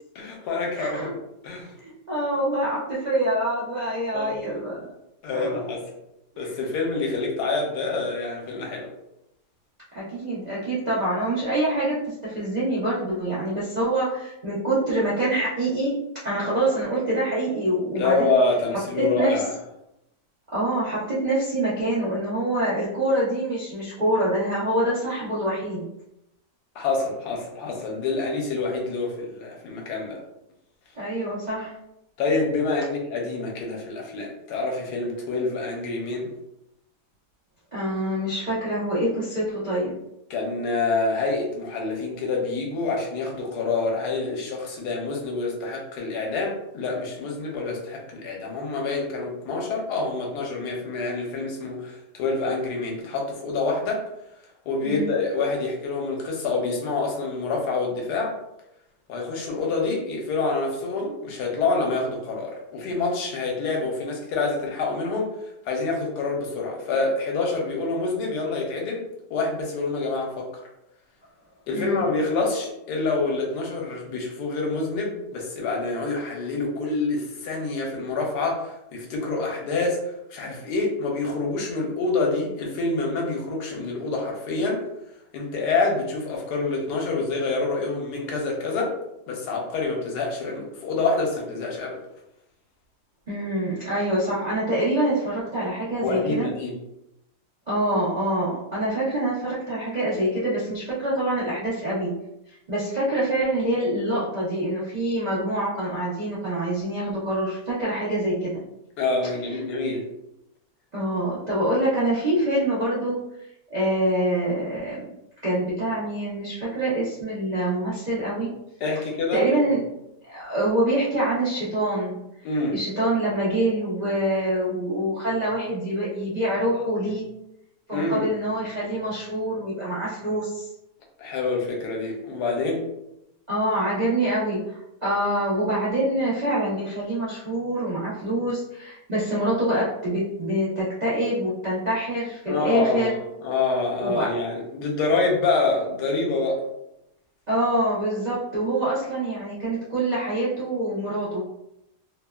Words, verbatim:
وأنا كمان. آه والله عاطفية بقى، أقعد بقى إيه أعيط اه بقى. ايوه آه. حصل. بس الفيلم اللي يخليك تعيط ده يعني فيلم حلو. أكيد أكيد طبعا، هو مش أي حاجة بتستفزني برضو يعني، بس هو من كتر ما كان حقيقي أنا خلاص أنا قلت ده حقيقي، لا وبعدين هو تمثيله حطيت نفسي، رائع. اه حطيت نفسي مكانه ان هو الكورة دي مش مش كورة، ده هو ده صاحبه الوحيد. حصل حصل حصل، ده الأنيس الوحيد له في ال- في المكان ده. ايوه صح. طيب بما إنك قديمة كده في الأفلام، تعرفي فيلم اتناشر Angry Men؟ آه مش فاكرة هو ايه قصته طيب. كان آه، هيئة محلفين كده بيجوا عشان ياخدوا قرار هل الشخص ده مذنب ويستحق الإعدام، لا مش مذنب ولا يستحق الإعدام. هم باين كانوا اتناشر، اه هم اتناشر مية في المية. يعني الفيلم اسمه اتناشر Angry Men، بيتحطوا في أوضة واحدة مم. وبيبدأ واحد يحكي لهم القصة، أو بيسمعوا أصلا المرافعة والدفاع، وهيخشوا الأوضة دي يقفلوا على نفسهم، مش هيطلعوا لما ياخدوا قرار. وفي ماتش هيتلعب وفي ناس كتير عايزة تلحقوا منهم، عايزين ياخدوا القرار بسرعة. ف حداشر بيقولوا مذنب يلا يتعدم، واحد بس بيقول لهم يا جماعة نفكر. الفيلم ما مم. بيخلصش إلا وال اتناشر بيشوفوه غير مذنب، بس بعد ما يقعدوا يحللوا كل ثانية في المرافعة ويفتكروا أحداث مش عارف إيه، ما بيخرجوش من الأوضة دي. الفيلم ما بيخرجش من الأوضة حرفيا. أنت قاعد بتشوف أفكار ال اتناشر وإزاي غيروا رأيهم من كذا لكذا. بس عبقري، ما بتزهقش لأنه في أوضة واحدة بس ما بتزهقش أبدا. مم. ايوه صح، انا تقريبا اتفرجت على حاجة زي وقديم كده. قديم. اه اه انا فاكرة ان انا اتفرجت على حاجة زي كده، بس مش فاكرة طبعا الاحداث قوي. بس فاكرة فعلا اللي هي اللقطة دي، انه في مجموعة كانوا قاعدين وكانوا عايزين ياخدوا قرار، فاكرة حاجة زي كده. آه جميل جميل. اه طب اقول لك انا في فيلم برضو، آه كان بتاع مين مش فاكرة اسم الممثل قوي. احكي كده. تقريبا هو بيحكي عن الشيطان. امم. الشيطان لما جه و- وخلى واحد يب- يبيع روحه ليه في مقابل امم. ان هو يخليه مشهور ويبقى معاه فلوس. حلوة الفكرة دي، وبعدين؟ اه عجبني قوي. آه وبعدين فعلا بيخليه مشهور ومعاه فلوس، بس مراته بقى بت- بت- بتكتئب وبتنتحر في الاخر. آه آه آه يعني دي الضرايب بقى، ضريبة بقى. اه بالظبط، وهو اصلا يعني كانت كل حياته مراته.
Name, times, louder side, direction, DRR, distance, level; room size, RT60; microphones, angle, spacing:
voice 1, 0.1-1.1 1.4-1.7 4.1-4.6 5.2-5.8 6.4-8.9 17.9-19.5 26.8-30.2 32.2-36.3 40.3-54.0 54.7-58.3 59.1-65.3 65.6-69.0 69.3-70.6 71.7-84.8 85.3-88.9 89.3-92.0 96.0-96.7 109.0-110.0 118.8-119.8 122.4-122.8 127.9-128.3 131.2-132.8 142.5-143.1 143.4-146.6, left 3 dB, 75° left, 0 dB, 1.2 m, -27 dB
voice 2, 0.7-1.1 1.8-4.9 5.3-5.6 6.4-6.5 7.1-7.3 9.9-15.9 16.2-18.3 19.0-19.3 20.5-25.8 30.9-31.7 37.7-39.9 54.8-55.1 71.7-72.0 93.3-96.5 97.7-102.2 102.7-108.6 110.9-113.2 113.7-115.0 115.4-118.5 119.3-119.8 120.3-122.2 122.7-127.2 127.9-130.7 133.5-143.2 144.0-144.3 147.5-151.4, right 1 dB, 85° right, -9 dB, 0.3 m, -25 dB
2.9 x 2.1 x 2.3 m, 0.83 s
omnidirectional pair, 1.8 m